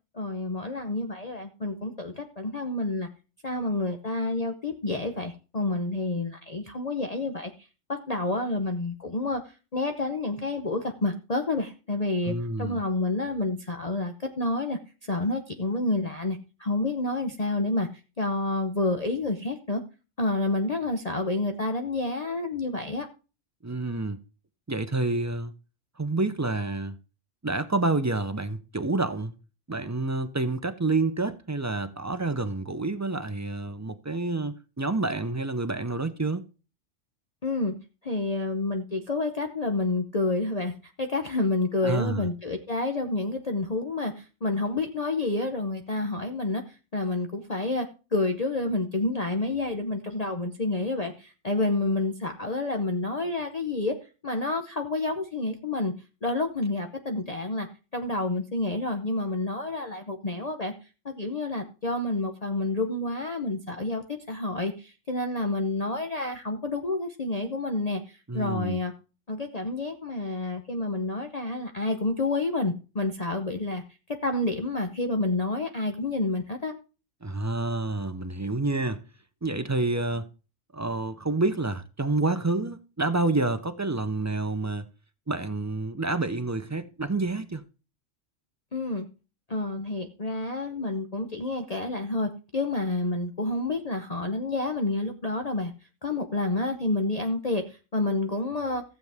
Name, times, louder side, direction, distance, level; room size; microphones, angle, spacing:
voice 1, 0.1-3.1 3.4-7.5 7.9-12.3 12.6-17.9 18.2-19.8 20.2-23.1 37.4-37.7 38.0-53.9 54.2-55.9 56.2-57.7 57.9-60.7 61.0-68.9 69.3-73.8 74.2-76.7 88.7-89.1 89.5-95.7 96.0-98.8, left 2 dB, 35° left, 0.8 m, -29 dB
voice 2, 12.2-12.8 23.6-24.2 24.7-25.5 26.0-27.0 27.4-29.3 29.7-36.4 41.8-42.3 68.3-68.8 77.2-79.0 79.4-80.3 80.7-84.9 85.3-87.6, right 2 dB, 30° right, 0.3 m, -28 dB
15.0 x 7.7 x 3.5 m
omnidirectional pair, 1.3 m